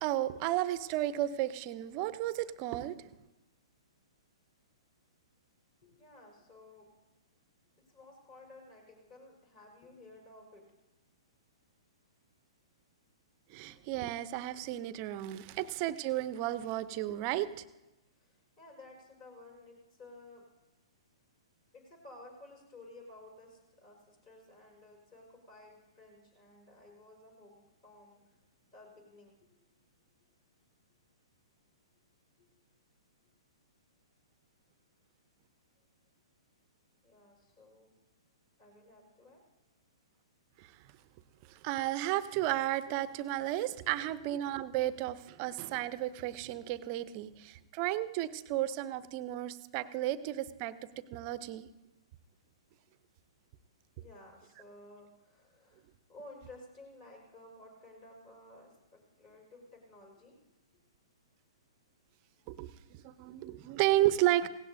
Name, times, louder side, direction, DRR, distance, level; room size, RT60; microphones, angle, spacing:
voice 1, 0.0-3.1 13.5-17.6 40.6-40.7 41.5-51.7 62.5-62.7 63.0-64.5, right 14 dB, 35° right, 15 dB, 0.6 m, -33 dB
voice 2, 5.8-6.9 7.8-10.7 15.4-15.5 18.1-20.5 21.7-29.6 32.4-32.5 37.0-37.9 38.6-39.4 44.1-44.2 54.0-60.4 63.2-63.3, left 2 dB, 35° left, 1 dB, 4.8 m, -55 dB
17.5 x 17.0 x 2.6 m, 1.0 s
hypercardioid pair, 120°, 3 cm